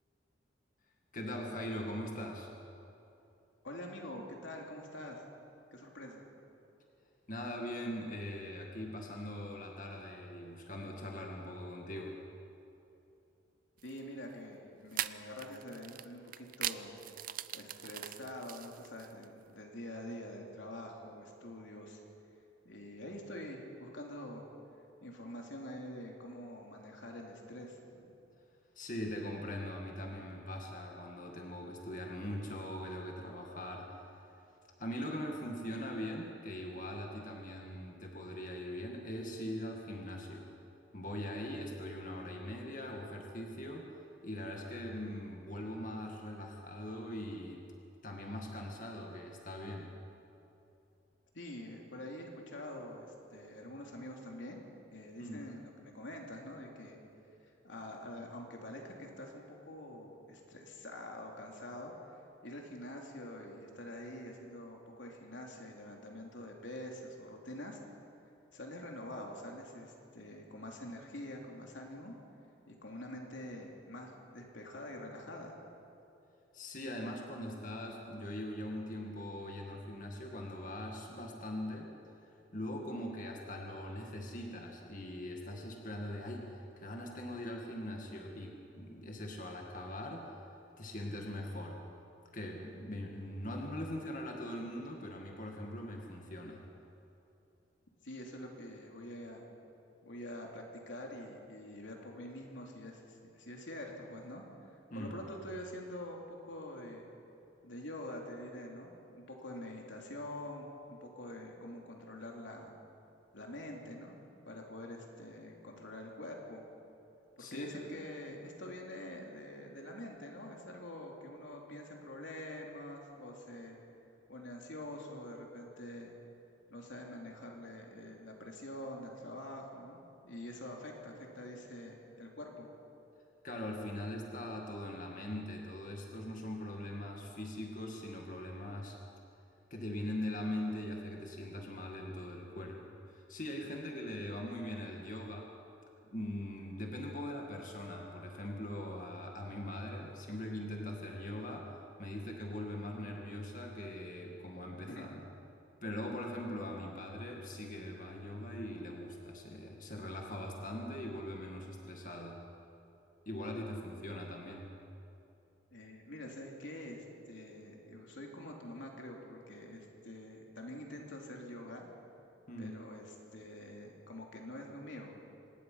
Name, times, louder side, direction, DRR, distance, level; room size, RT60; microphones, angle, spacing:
voice 1, 1.1-2.5 7.3-12.2 28.8-34.0 34.8-40.5 40.9-43.9 44.2-47.7 48.0-50.0 55.2-55.5 76.5-81.9 82.5-90.4 90.8-91.8 92.3-96.7 104.9-105.2 117.4-117.9 133.4-139.0 139.7-145.5 146.1-155.2 155.8-162.4 163.3-164.7 172.5-172.8, left 1 dB, 45° left, 1 dB, 2.0 m, -41 dB
voice 2, 3.6-5.2 5.7-6.3 13.8-16.9 17.3-22.0 22.6-24.4 25.0-28.1 51.3-54.6 54.9-57.0 57.6-61.9 62.4-67.8 68.5-72.2 72.7-75.6 98.0-99.5 100.0-107.1 107.6-112.7 113.3-114.2 114.4-116.7 117.4-123.8 124.3-126.1 126.7-132.7 154.9-155.2 165.7-171.9 172.6-175.2, left 1 dB, 90° left, 0 dB, 3.2 m, -46 dB
sound 1, 13.8-14.0 14.9-19.3, right 11 dB, 50° right, 0.6 m, -40 dB
26.0 x 20.0 x 5.7 m, 2.8 s
head